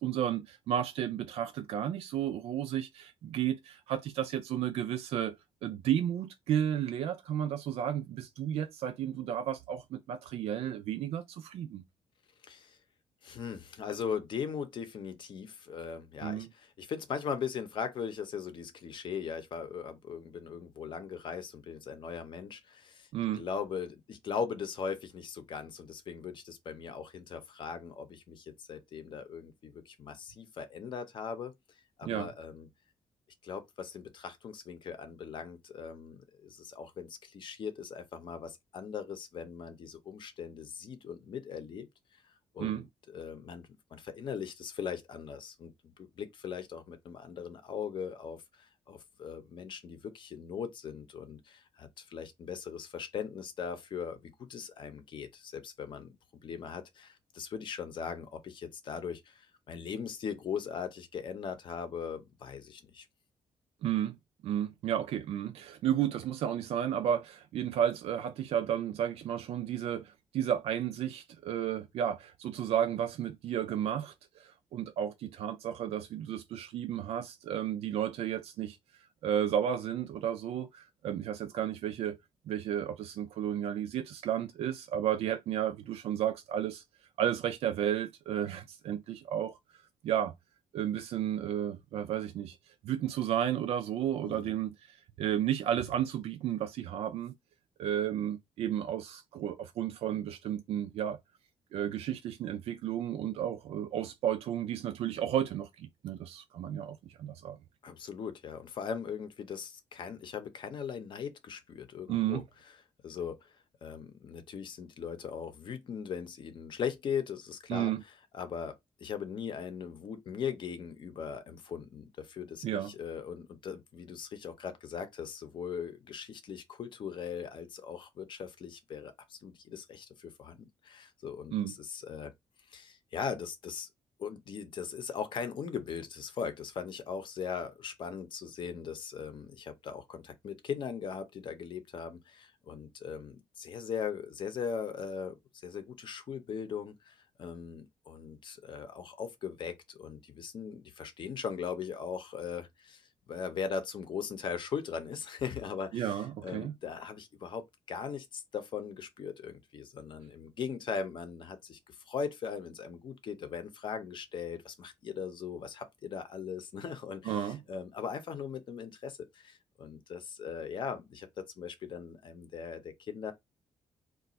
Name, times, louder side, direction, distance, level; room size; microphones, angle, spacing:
voice 1, 0.0-5.4 5.6-11.8 16.2-16.5 23.1-23.5 32.0-32.3 42.6-42.9 63.8-64.2 64.4-78.8 79.2-82.2 82.5-86.8 87.2-89.6 90.0-90.3 90.7-92.6 92.8-97.4 97.8-101.2 101.7-107.6 112.1-112.4 117.7-118.0 122.6-122.9 131.5-131.7 155.9-156.8 167.2-167.6, right 10 dB, 80° right, 0.4 m, -33 dB
voice 2, 12.4-12.8 13.2-23.1 23.4-31.5 32.0-32.7 33.4-41.9 42.3-56.1 56.4-63.1 94.2-94.5 107.8-112.4 113.0-113.5 113.8-117.9 118.3-118.7 119.0-132.3 132.7-133.9 134.2-173.3, left 7 dB, 50° left, 0.6 m, -39 dB
2.4 x 2.3 x 3.9 m
cardioid pair, 140°, 10 cm